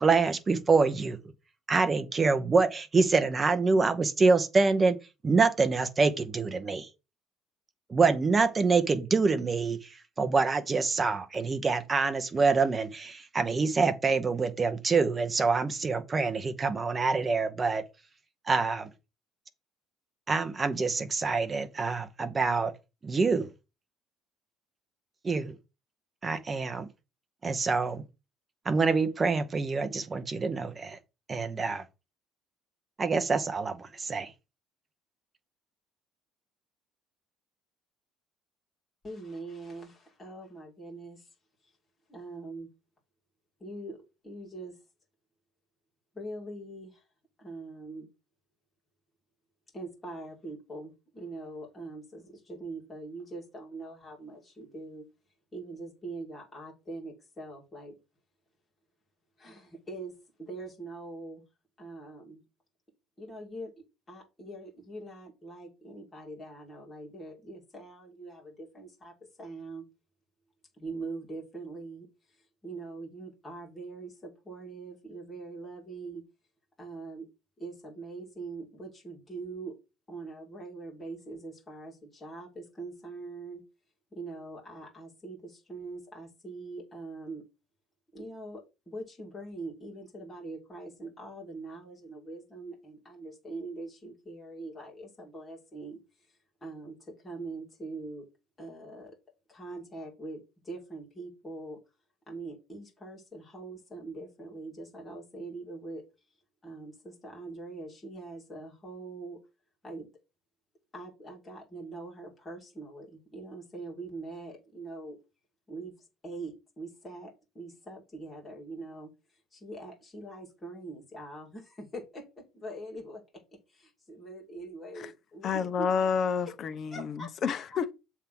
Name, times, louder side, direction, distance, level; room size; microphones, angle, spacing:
voice 1, 0.0-1.2 1.7-5.0 5.2-6.9 7.9-17.8 18.5-18.9 20.3-22.7 23.0-23.5 25.2-25.6 26.2-26.9 27.4-28.0 28.6-31.0 31.3-31.8 33.0-34.3, right 4 dB, 20° right, 0.8 m, -26 dB
voice 2, 39.0-41.3 41.6-41.7 42.1-42.7 43.6-44.8 46.1-47.0 47.4-48.1 49.7-55.0 55.5-58.0 59.4-61.4 61.8-62.4 63.2-69.9 70.8-72.4 72.6-76.2 76.8-77.3 77.6-79.8 80.1-83.6 84.1-87.5 88.1-98.3 98.6-99.2 99.5-101.8 102.3-106.0 106.6-109.4 109.8-110.1 110.9-115.2 115.7-116.0 116.2-125.9 126.9-127.8, right 2 dB, 15° left, 2.5 m, -43 dB
voice 3, 125.4-127.9, left 6 dB, 35° left, 0.7 m, -29 dB
7.3 x 3.5 x 5.9 m
cardioid pair, 175°, 0 cm